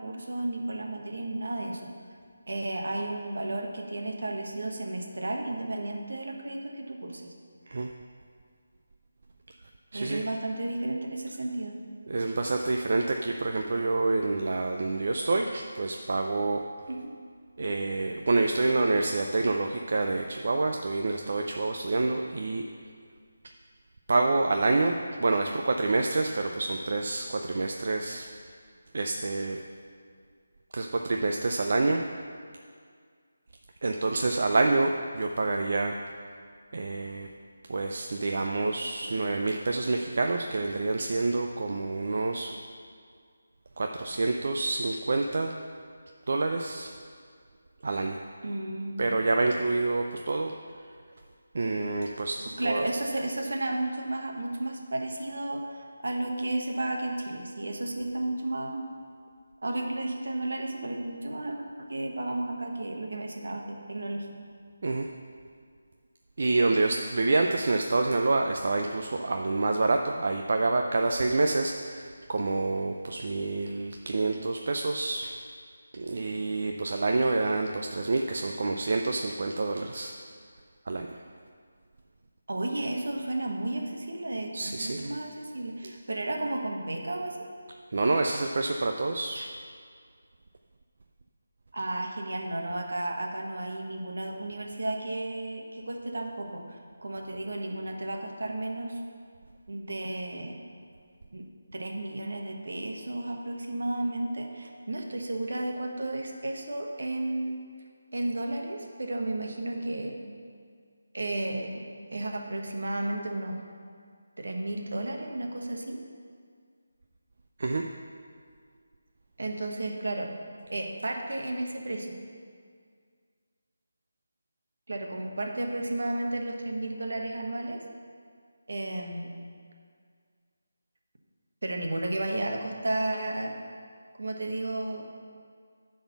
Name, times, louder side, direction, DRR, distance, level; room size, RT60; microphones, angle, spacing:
voice 1, 0.0-1.9 2.5-7.3 9.9-11.8 16.9-17.1 48.4-49.3 52.4-58.8 59.6-64.3 82.5-87.4 91.7-99.0 99.7-100.6 101.3-107.6 108.1-110.2 111.1-111.9 112.1-113.6 114.4-116.0 119.4-120.3 120.7-122.2 124.9-127.8 128.7-129.4 131.6-133.6 134.2-135.1, right 2 dB, 75° right, 2 dB, 1.2 m, -33 dB
voice 2, 9.9-10.2 12.1-16.6 17.6-22.6 24.1-24.9 25.2-28.3 28.9-29.6 30.7-32.0 33.8-35.9 36.7-37.3 37.7-42.5 43.8-45.5 46.3-46.9 47.8-48.2 49.0-50.5 51.5-52.9 64.8-65.1 66.4-75.3 75.9-80.1 80.9-81.1 84.5-85.2 87.9-89.5 117.6-117.8, right 3 dB, 55° right, 3 dB, 0.5 m, -27 dB
10.0 x 4.1 x 7.0 m, 2.1 s
figure-of-eight pair, 165°, 0 cm